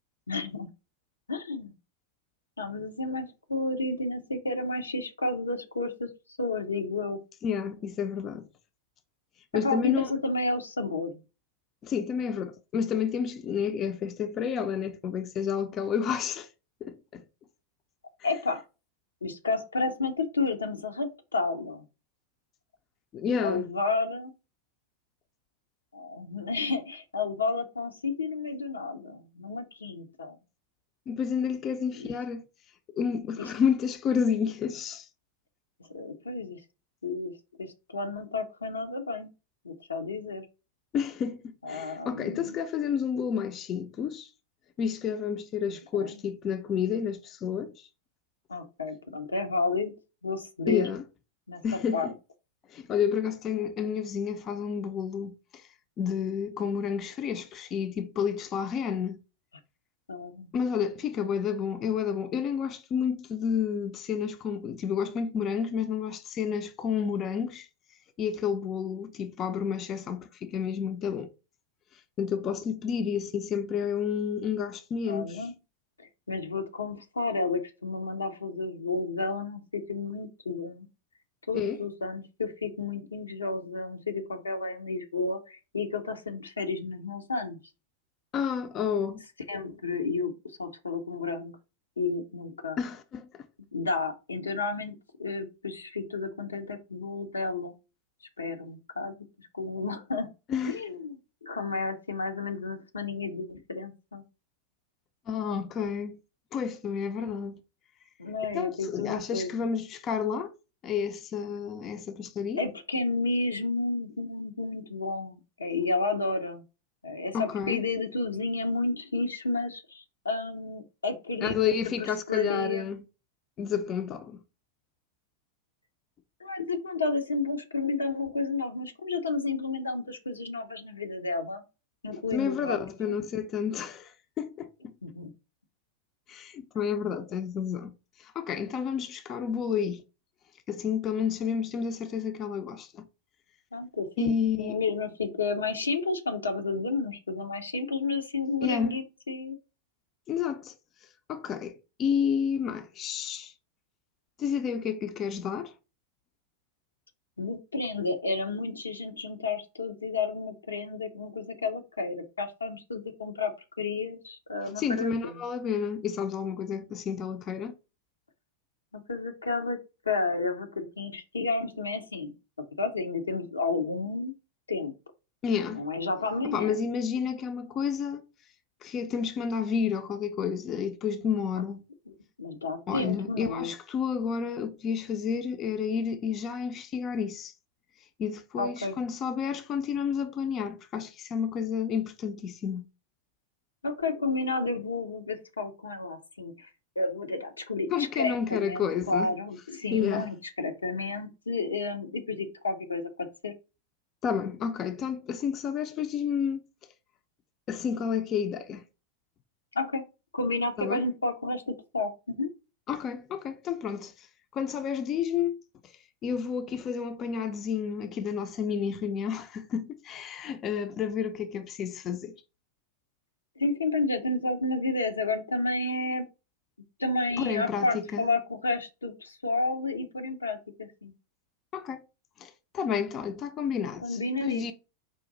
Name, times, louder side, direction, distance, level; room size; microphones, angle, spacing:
voice 1, 0.3-0.7 1.3-1.7 2.6-6.1 6.4-7.2 9.6-11.2 18.2-18.6 19.2-21.8 23.4-24.3 25.9-30.4 32.0-32.1 33.4-33.5 35.9-36.6 37.0-37.3 37.6-39.3 39.6-40.5 41.6-42.6 45.6-46.2 48.5-49.9 50.2-50.9 51.5-51.6 51.9-52.1 60.1-60.5 75.1-75.5 76.0-80.9 81.5-87.6 89.5-90.3 90.6-91.5 92.0-92.8 93.7-97.7 98.4-99.1 99.5-100.3 100.7-104.2 108.2-109.7 112.6-116.6 117.0-122.9 126.4-131.6 132.0-132.8 133.0-133.2 135.0-135.3 143.7-144.3 144.6-149.6 157.4-163.5 163.8-165.4 168.9-169.8 170.1-172.3 172.8-174.3 174.7-174.9 175.7-176.8 182.1-183.7 188.6-189.0 193.8-196.7 197.0-203.0 203.4-203.5 209.7-210.0 210.3-212.5 223.6-226.3 227.0-231.1 234.0-234.7, left 3 dB, 75° left, 0.7 m, -31 dB
voice 2, 7.4-8.5 9.5-10.1 11.8-16.5 16.8-17.2 23.1-23.6 31.1-32.4 33.0-35.1 40.9-44.3 44.8-47.9 50.7-51.0 51.6-52.1 52.7-55.6 56.0-59.2 60.5-67.7 68.2-71.3 72.2-75.4 81.5-81.8 88.3-89.2 92.8-93.3 100.5-100.8 105.3-106.2 106.5-107.6 108.5-110.5 110.8-112.6 117.3-117.8 121.4-123.0 123.6-124.4 132.3-134.9 136.3-137.9 138.2-140.0 140.7-143.1 144.2-144.8 148.6-149.0 150.3-150.7 151.3-153.5 154.4-155.7 164.8-167.7 175.4-175.8 176.4-178.3 178.8-181.8 182.9-187.5 188.2-192.9 197.9-199.3 199.9-200.3 204.2-206.6 207.7-208.8 210.8-211.0 212.9-214.3 214.5-215.6 215.8-215.9 216.2-222.3 227.4-228.2 231.7-232.0 232.4-234.7, left 7 dB, 30° left, 0.5 m, -30 dB
5.0 x 2.5 x 3.9 m
figure-of-eight pair, 90°, 0 cm